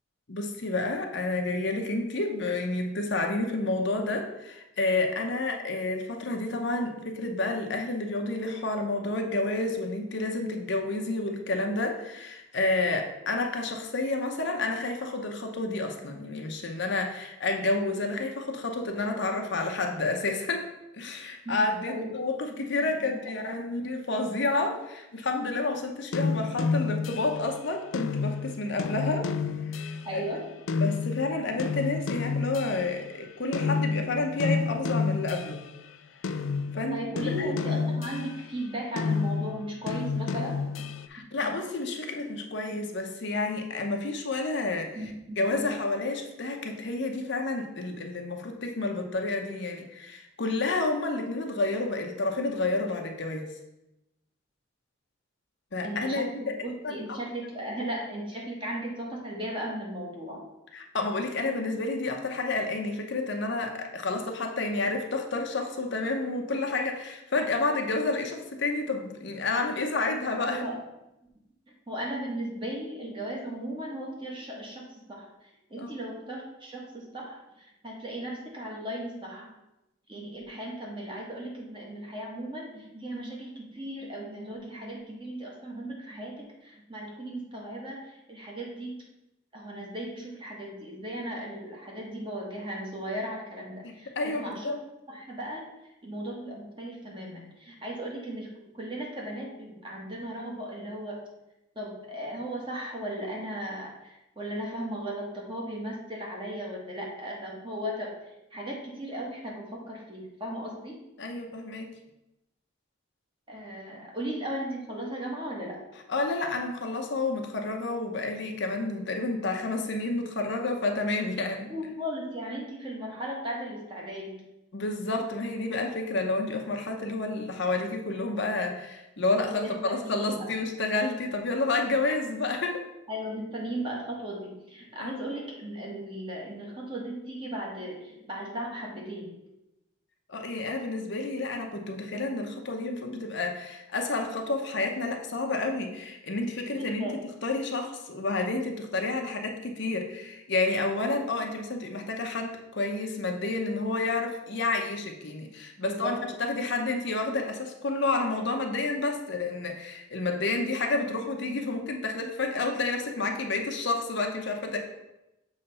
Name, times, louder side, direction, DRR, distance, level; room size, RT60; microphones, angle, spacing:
voice 1, 0.3-20.7 20.9-29.3 29.7-30.2 30.8-35.6 36.7-37.0 37.4-37.9 41.1-53.5 55.7-56.5 56.8-57.2 60.7-70.6 75.8-75.9 93.8-94.8 111.2-111.9 116.1-121.7 124.7-132.8 135.0-135.2 140.3-147.1 147.4-164.8, left 3 dB, 60° left, 3 dB, 0.8 m, -30 dB
voice 2, 22.8-23.3 30.0-30.4 36.9-40.6 44.9-45.1 45.5-45.7 55.8-60.4 70.5-70.8 71.9-79.5 80.1-89.0 89.5-94.7 95.1-95.6 96.0-98.5 98.7-101.2 101.7-111.0 113.5-115.8 121.7-124.4 129.5-129.7 130.0-130.5 133.1-139.3 146.7-147.1 155.8-156.2, right 1 dB, 25° right, -2 dB, 1.5 m, -36 dB
sound 1, 26.1-33.3 33.5-35.8 36.2-38.5 39.0-41.1, left 5 dB, 80° left, 0.4 m, -30 dB
6.8 x 3.3 x 5.4 m, 0.92 s
head